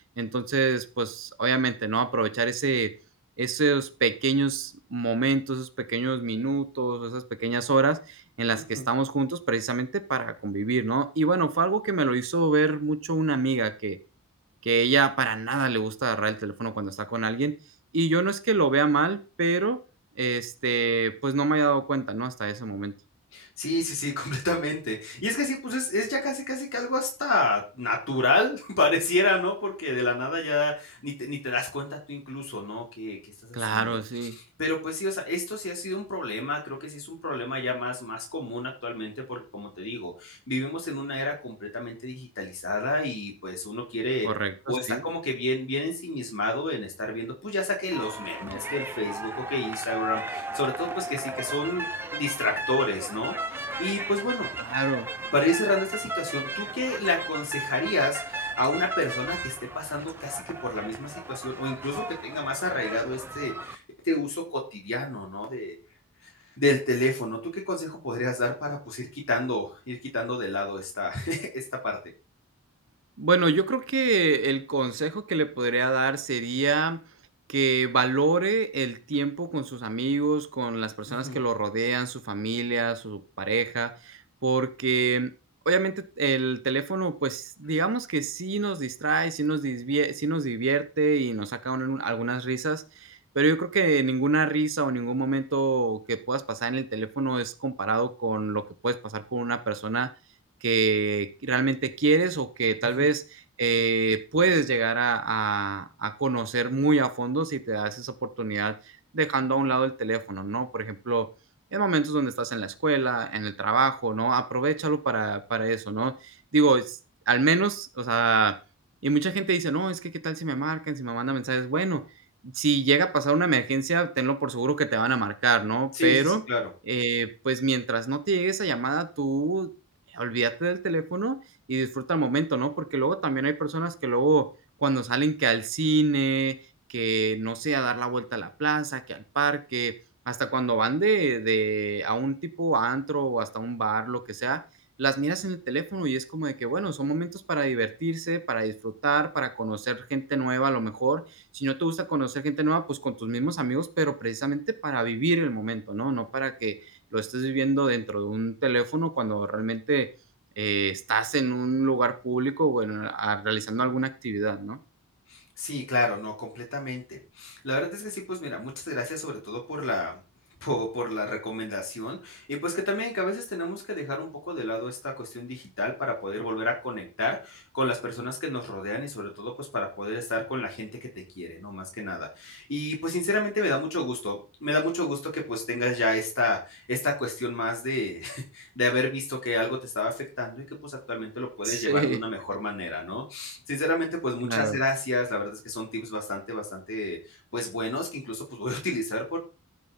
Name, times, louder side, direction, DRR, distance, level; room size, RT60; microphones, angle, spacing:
voice 1, 0.2-2.9 3.4-14.0 14.6-17.5 17.9-19.8 20.2-22.9 33.5-34.4 44.2-45.0 54.6-55.1 73.2-77.0 77.5-85.3 85.7-92.8 93.1-100.1 100.6-108.8 109.1-111.3 111.7-116.1 116.5-117.0 117.3-118.6 119.0-122.0 122.5-126.4 126.9-129.7 130.1-131.4 131.7-134.5 134.8-136.6 136.9-139.9 140.3-144.6 145.0-151.2 151.5-156.8 157.1-160.1 160.6-164.8 191.6-192.2 194.4-194.8, right 4 dB, 65° right, 13 dB, 1.1 m, -26 dB
voice 2, 23.3-34.0 34.6-44.3 44.7-51.8 52.1-54.5 55.3-63.8 64.0-65.7 66.6-72.0 81.1-81.4 102.9-103.1 125.9-126.2 126.5-126.6 165.3-170.2 170.6-181.1 181.4-197.2 197.5-199.4, left 2 dB, 70° left, 1 dB, 4.2 m, -29 dB
sound 1, 47.9-63.8, right 2 dB, 10° right, 0.7 m, -35 dB
14.5 x 7.2 x 4.3 m, 0.31 s
head